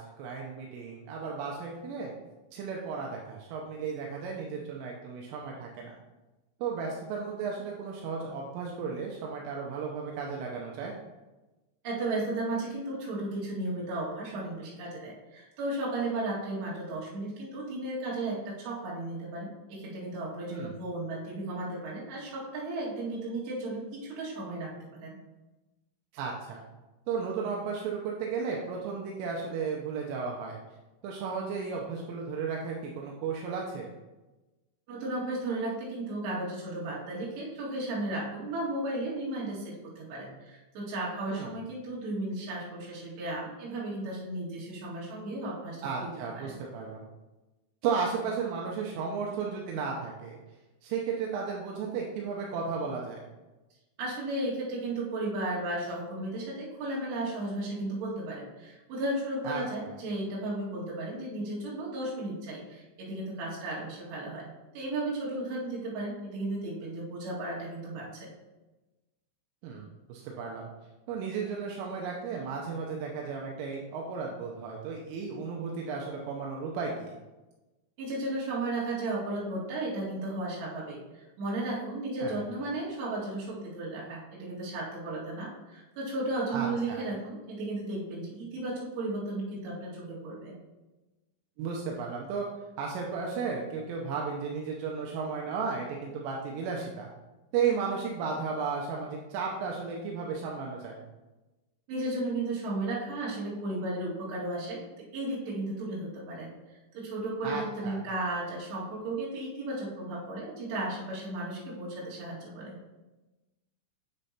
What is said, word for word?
Client meeting, আবার বাসায় ফিরে ছেলের পড়া দেখা। সব মিলিয়েই দেখা যায় নিজের জন্য একদমই সময় থাকে না। তো ব্যস্ততার মধ্যে আসলে কোনো সহজ অভ্যাস করলে সময়টা আরো ভালোভাবে কাজে লাগানো যায়? এত ব্যস্ততার মাঝে কিন্তু ছোট কিছু নিয়মিত অভ্যাস অনেক বেশি কাজে দেয়। তো সকালে বা রাত্রে মাত্র দশ মিনিট কিন্তু দিনের কাজের একটা ছক বানিয়ে নিতে পারেন। এক্ষেত্রে কিন্তু হুম। অপ্রয়োজনীয় ফোন বা টিভি কমাতে পারেন। আর সপ্তাহে একদিন কিন্তু নিজের জন্য কিছুটা সময় রাখতে পারেন। আচ্ছা। তো নতুন অভ্যাস শুরু করতে গেলে প্রথম দিকে আসলে ভুলে যাওয়া হয়। তো সহজে এই অভ্যাসগুলো ধরে রাখার কি কোনো কৌশল আছে? নতুন অভ্যাস ধরে রাখতে কিন্তু কাগজে ছোট বার্তা লিখে চোখের সামনে রাখুন বা মোবাইলে রিমাইন্ডার সেট করতে পারেন। তো চা খাওয়ার হুম। সময় কিন্তু দুই মিনিট শ্বাস প্রশ্বাসের ব্যায়াম, এভাবে কিন্তু আসলে নির্দিষ্ট সময়ের সঙ্গে অভ্যাসটা জুড়ে আচ্ছা, দিতে পারেন। বুঝতে পারলাম। তো আশেপাশের মানুষের সমর্থন যদি না থাকে, সেক্ষেত্রে তাদের বোঝাতে কিভাবে কথা বলা যায়? আসলে এক্ষেত্রে কিন্তু পরিবার বা সহকর্মীদের সাথে খোলামেলা আর সহজ ভাষায় কিন্তু বলতে পারেন। উদাহরণস্বরূপ বলা যায় আচ্ছা। যে এটা ভাবে বলতে পারেন যে নিজের জন্য দশ মিনিট চাই। এতে কিন্তু কাজটা আরো বেশি ভালো হয়। তো এইভাবে ছোট উদাহরণ দিতে পারেন। এতে কিন্তু দেখবেন যে বোঝাপড়াটা কিন্তু বাড়ছে। হুম, বুঝতে পারলাম। তো নিজের জন্য সময় রাখলে মাঝে, মাঝে দেখা যায় অনেকটাই অপরাধ বোধ হয়। তো এই অনুভূতিটা আসলে কমানোর উপায় কি? নিজের জন্য সময় রাখার যে অপরাধ বোধটা, এটা কিন্তু হওয়া স্বাভাবিক। মনে রাখুন নিজের হ্যাঁ। যত্ন মানে সবার জন্য শক্তি ধরে রাখা। এটা কিন্তু স্বার্থপরতা না। তো ছোট অর্জনগুলো আচ্ছা, লিখে রাখুন। এতে কিন্তু দেখবেন যে ইতিবাচক পরিবর্তন কিন্তু আপনার চোখে পড়বে। বুঝতে পারলাম। তো আশেপাশের কেউ, কেউ ভাবেন যে নিজের জন্য সময় নেওয়া এটা কিন্তু বাড়তি বিলাসিতা। তো এই মানসিক বাধা বা সামাজিক চাপটা আসলে কিভাবে সামলানো যায়? নিজের জন্য কিন্তু সময় রাখা আসলে পরিবারের উপকারও আসে। তো এই দিকটা কিন্তু তুলে ধরতে পারেন। তো ছোট আচ্ছা। পরিবর্তনের কাজ আর সম্পর্কেও কিন্তু ইতিবাচক প্রভাব পড়ে, যেটা আশেপাশের মানুষকে বোঝাতে সাহায্য করে।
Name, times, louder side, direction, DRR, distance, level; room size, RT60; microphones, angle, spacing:
voice 1, 0.0-2.1 2.5-5.9 6.6-10.9 20.5-20.7 26.1-26.6 27.1-30.6 31.0-33.9 41.3-41.5 45.8-47.0 47.8-50.4 50.8-53.2 59.4-59.9 69.6-70.7 71.1-77.1 82.2-82.4 86.5-87.0 91.6-92.5 92.8-97.1 97.5-101.0 107.4-108.0, right 5 dB, 85° right, -1 dB, 3.2 m, -34 dB
voice 2, 11.8-25.2 34.9-46.1 46.4-46.6 54.0-64.5 64.7-68.3 78.0-90.6 101.9-106.5 106.9-112.8, right 2 dB, 65° right, -6 dB, 3.9 m, -34 dB
8.5 x 6.7 x 2.8 m, 1.1 s
omnidirectional pair, 5.8 m